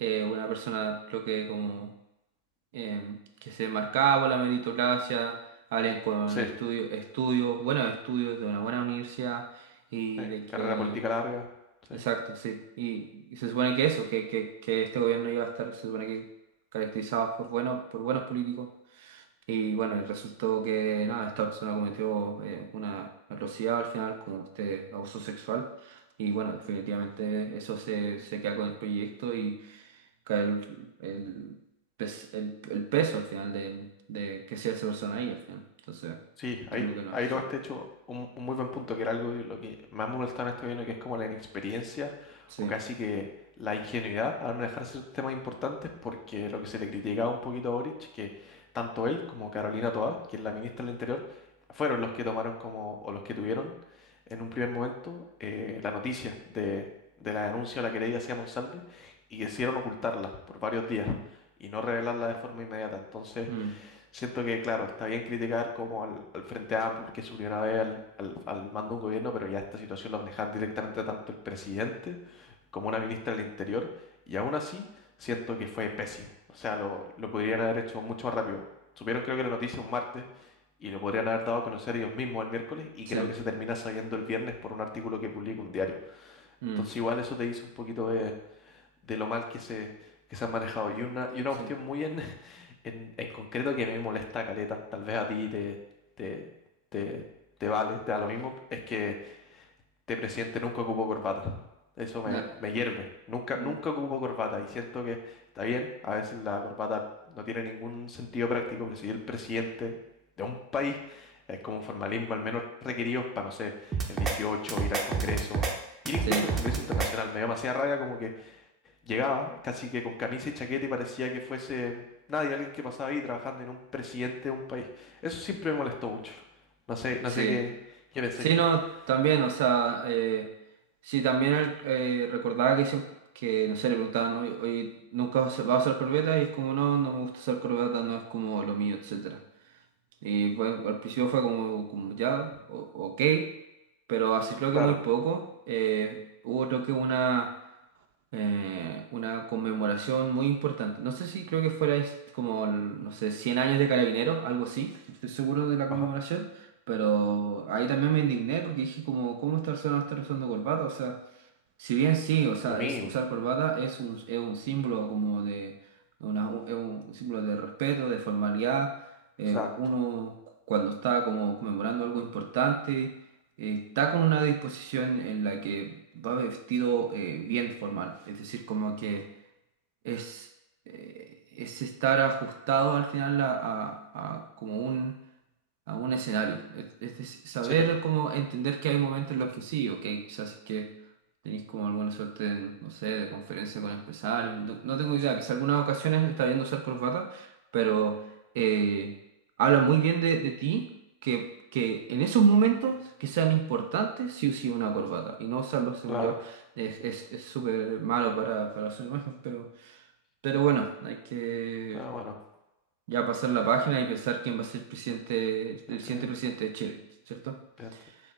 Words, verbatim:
eh, una persona creo que como eh, que se marcaba por la meritocracia, alguien con sí. estudios, estudio, buenos estudios de una buena universidad y sí, de carrera que, política larga. Sí. Exacto, sí. Y, y se supone que eso, que, que, que este gobierno iba a estar, se supone que caracterizado por buenos, por buenos políticos. Y bueno, resultó que nada, esta persona cometió eh, una atrocidad al final, como este abuso sexual. Y bueno, definitivamente eso se, se queda con el proyecto y cae el, el, el, el peso al final de, de que sea esa persona ahí al final. Entonces, sí, ahí, no ahí tú has hecho un, un muy buen punto, que era algo de lo que más me molestaba en este gobierno, que es como la inexperiencia sí. o casi que la ingenuidad a no dejar ciertos temas importantes, porque lo que se le criticaba un poquito a Boric, que tanto él como Carolina Toá, que es la ministra del Interior, fueron los que tomaron como, o los que tuvieron en un primer momento eh, la noticia de, de la denuncia o la querella hacia Monsalve y decidieron ocultarla por varios días y no revelarla de forma inmediata. Entonces, mm. siento que, claro, está bien criticar como al, al Frente Amplio porque subió una vez al, al, al mando de un gobierno, pero ya esta situación la manejan directamente tanto el presidente como una ministra del Interior, y aún así siento que fue pésimo. O sea, lo, lo podrían haber hecho mucho más rápido. Supieron, creo que la noticia un martes y lo podrían haber dado a conocer ellos mismos el miércoles, y creo sí. que se termina sabiendo el viernes por un artículo que publica un diario. Mm. Entonces igual eso te dice un poquito de, de lo mal que se, que se han manejado. Y una, y una sí. cuestión muy en, en, en concreto que me molesta caleta, tal vez a ti te, te, te, te vale, te da lo mismo, es que este presidente nunca ocupó corbata. Eso me, no. me hierve. Nunca, nunca ocupó corbata, y siento que está bien, a veces la corbata no tiene ningún sentido práctico, pero si el presidente de un país es como un formalismo al menos requerido para, no sé, el dieciocho, ir al Congreso, ir incluso al Congreso Internacional. Me dio demasiada rabia como que llegaba casi que con camisa y chaqueta y parecía que fuese nadie, alguien que pasaba ahí trabajando en un presidente de un país. Eso siempre me molestó mucho. No sé, no sé sí. qué, qué pensé. Sí, no, también, o sea, eh, sí, también eh, recordaba que, que, no sé, le preguntaban, ¿no? Oye, ¿nunca vas a usar corbata? Y es como, no, no me gusta usar corbata, no es como lo mío, etcétera. Y bueno, al principio fue como, como ya, o, ok, pero así creo que claro. muy poco. Eh, hubo creo que una, eh, una conmemoración muy importante. No sé si creo que fuera como, no sé, cien años de Carabineros, algo así, estoy seguro de la conmemoración, uh-huh. pero ahí también me indigné porque dije como, ¿cómo esta persona va a estar usando corbata? O sea, si bien sí, o sea, es, usar corbata es un, es un símbolo como de, una, es un símbolo de respeto, de formalidad. Eh, uno cuando está como conmemorando algo importante eh, está con una disposición en la que va vestido eh, bien formal, es decir, como que es, eh, es estar ajustado al final a, a, a como un, a un escenario, es, es saber sí. como entender que hay momentos en los que sí, ok, quizás es que tenéis como alguna suerte de, no sé, de conferencia con empresarios, no, no tengo idea, quizás en algunas ocasiones está bien usar corbata, pero eh, habla muy bien de, de ti, que, que en esos momentos que sean importantes, sí o sí una corbata, y no usarlo claro. es súper es, es malo para, para su imagen, pero, pero bueno, hay que ah, bueno. ya pasar la página y pensar quién va a ser el, presidente, el siguiente presidente de Chile, ¿cierto?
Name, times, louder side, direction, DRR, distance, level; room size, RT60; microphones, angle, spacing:
voice 1, 0.0-1.9 2.7-5.4 5.7-11.0 11.9-16.3 16.7-18.7 19.0-29.8 30.3-31.6 32.0-36.2 36.7-37.1 42.5-42.7 63.5-63.7 83.1-83.3 86.6-86.9 91.6-91.7 102.2-102.5 103.6-103.8 116.3-116.5 116.9-117.0 127.3-127.6 128.4-130.5 131.0-133.1 133.4-139.4 140.2-143.5 144.1-147.5 148.3-161.2 161.8-165.8 166.2-169.0 169.4-170.4 170.7-173.2 173.6-179.3 180.0-180.5 180.9-185.2 185.9-190.9 191.4-197.5 197.7-198.2 198.5-199.1 199.6-200.9 201.2-206.4 206.8-210.0 210.4-212.1 213.1-217.0 217.3-217.6 217.9-218.1, right 8 dB, 50° right, 7 dB, 0.4 m, -29 dB
voice 2, 10.2-11.5 11.9-12.0 36.4-36.9 37.1-43.3 43.6-51.4 51.7-56.9 57.2-61.2 61.6-73.9 74.3-74.9 75.2-78.6 79.0-80.5 80.8-86.5 86.8-88.4 88.6-95.8 96.2-96.4 96.9-97.2 97.6-99.7 100.1-101.6 102.0-107.0 107.3-110.0 110.4-118.6 119.1-126.4 126.9-127.8 128.1-128.4 144.7-144.9 155.9-156.1 162.7-163.1 169.5-169.7 187.6-187.7 206.1-206.3 211.9-212.4 215.9-216.3 217.8-217.9, left 4 dB, 25° left, 3 dB, 0.7 m, -33 dB
sound 1, 113.9-114.3 114.7-115.7 116.1-117.1, right 5 dB, 20° right, 0.7 m, -28 dB
4.2 x 3.0 x 4.3 m, 0.93 s
figure-of-eight pair, 90°, 0 cm